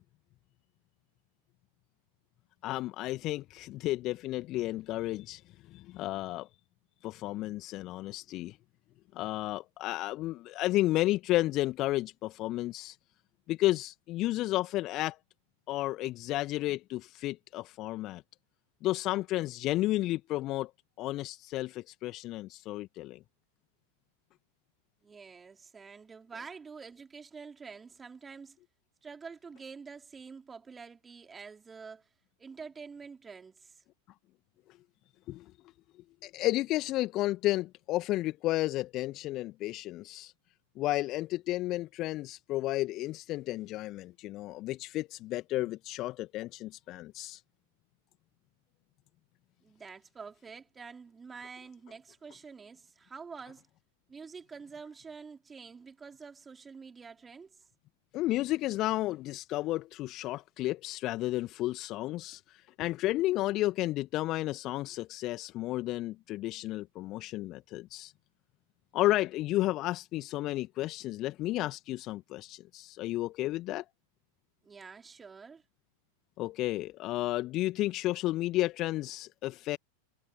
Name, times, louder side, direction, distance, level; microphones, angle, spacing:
voice 1, 2.6-5.4 5.7-6.5 7.0-8.6 9.1-13.0 13.5-15.2 15.7-18.2 18.8-20.7 21.0-23.2 35.3-35.5 36.2-40.3 40.8-47.4 58.1-68.1 68.9-73.8 76.4-79.8, left 17 dB, 35° left, 1.7 m, -32 dB
voice 2, 25.0-28.6 29.0-32.1 32.4-33.8 49.6-53.7 54.1-57.6 74.6-75.6, right 5 dB, 15° right, 4.2 m, -47 dB
figure-of-eight pair, 90°, 0 cm